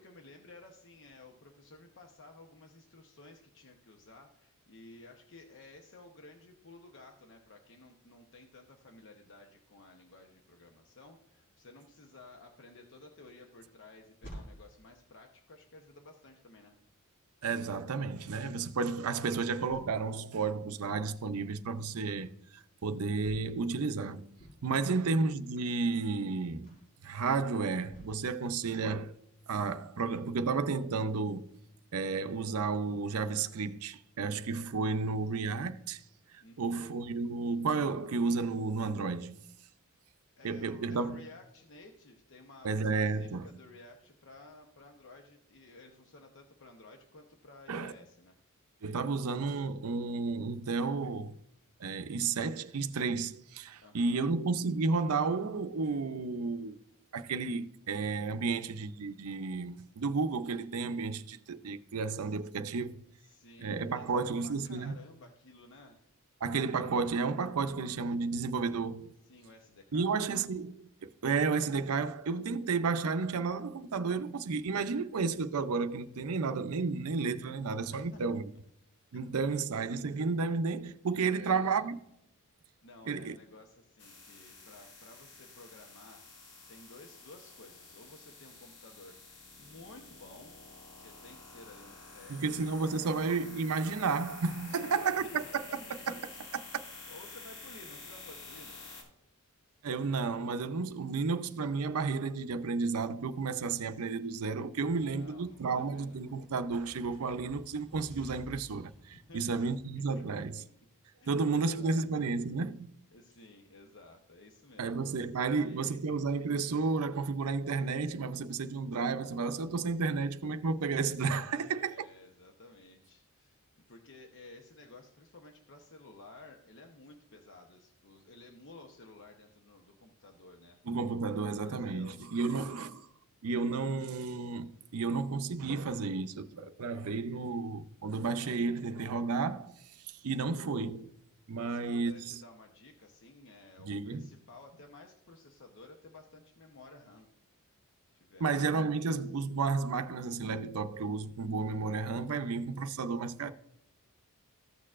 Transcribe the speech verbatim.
que eu me lembro era assim, é, o professor me passava algumas instruções que tinha que usar, e acho que é, esse é o grande pulo do gato, né? Para quem não, não tem tanta familiaridade com a linguagem de programação, você não precisa aprender toda a teoria por trás e pegar um negócio mais prático, acho que ajuda bastante também, né? Exatamente, né? Você pode, as pessoas já colocaram os códigos lá disponíveis para você poder utilizar. Mas em termos de hardware, você aconselha a, porque eu estava tentando é, usar o JavaScript, acho que foi no React ou foi no, qual é o que usa no, no Android? É, eu, eu, eu tava, React Native tem uma versão é, específica do React para Android, e ele funciona tanto para Android quanto para iOS, né? Eu estava usando um, um Intel é, i sete, i três, e eu não consegui rodar o, o aquele é, ambiente de, de, de, do Google, que ele tem ambiente de, de criação de aplicativo. Sim, é, é pacote, isso assim, né? Caramba, aquilo, né? Aquele pacote, é um pacote que eles chamam de desenvolvedor. Sim, o S D K. E eu achei assim, é, o S D K, eu, eu tentei baixar, não tinha nada no computador, eu não consegui. Imagine com esse que eu tô agora, que não tem nem nada, nem, nem letra, nem nada, é só Intel. Intel Inside, isso aqui não deve nem, porque ele travava. Não, ele, é porque senão você só vai imaginar. Ou você vai pro Linux, não pode Linux? Eu não, mas eu não, o Linux para mim é barreira de, de aprendizado, para eu começar assim a aprender do zero. O que eu me lembro do trauma de ter um computador que chegou com a Linux e não conseguiu usar a impressora. Isso há vinte anos atrás. Todo mundo acha que tem essa experiência, né? Sim, exato, é isso Aí mesmo. você, aí você quer usar a impressora, configurar a internet, mas você precisa de um drive. Você fala, se eu estou sem internet, como é que eu vou pegar esse drive? É, exatamente. Porque é, esse negócio, principalmente para celular, ele é muito pesado. Esse- o- Ele emula o celular dentro do, do computador, né? No computador, exatamente. E eu não, e eu não, e eu não consegui fazer isso. Eu tra- travei no, quando eu baixei ele, tentei rodar e não foi. Se eu puder te Mas, dar uma dica, assim, é, o diga. principal, até mais que processador, é ter bastante memória RAM. Se tiver. Mas geralmente as, os, as máquinas, assim, laptop que eu uso com boa memória RAM, vai vir com um processador mais caro.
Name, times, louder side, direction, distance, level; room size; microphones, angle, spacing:
voice 1, 0.0-16.8 24.8-25.1 36.4-37.0 39.8-40.0 40.4-48.4 53.8-54.3 58.3-58.7 63.2-66.0 69.2-70.2 77.9-78.2 79.4-79.7 81.3-81.9 82.8-86.2 86.7-90.5 91.0-93.4 94.7-96.4 96.7-99.1 104.9-106.2 109.3-109.7 110.1-110.2 110.6-110.7 111.2-112.0 113.1-116.0 121.4-123.6 123.9-130.8 131.3-132.7 137.3-137.7 141.6-147.3 148.1-148.6, left 2 dB, 55° left, 0.8 m, -54 dB
sound 1, 13.8-28.2 28.7-28.8, equal, 40° left, 3.8 m, -55 dB
voice 2, 17.4-24.3 24.6-26.8 27.0-29.1 29.5-31.5 31.9-36.0 36.3-39.3 40.4-41.2 42.6-43.4 47.7-47.9 48.8-51.4 51.8-56.8 57.1-63.0 63.6-64.9 66.4-69.1 69.9-78.4 79.1-82.0 83.1-83.4 92.3-95.7 96.1-96.2 99.8-110.6 111.3-112.9 114.8-122.1 130.9-133.0 133.4-139.7 140.0-141.1 141.5-142.4 143.8-144.3 148.4-153.5, right 4 dB, 75° right, 0.6 m, -32 dB
Brain Surgery, 84.0-99.0, left 3 dB, 85° left, 3.4 m, -50 dB
sound 2, 104.9-109.9, equal, 5° left, 3.8 m, -55 dB
14.5 x 6.6 x 2.5 m
head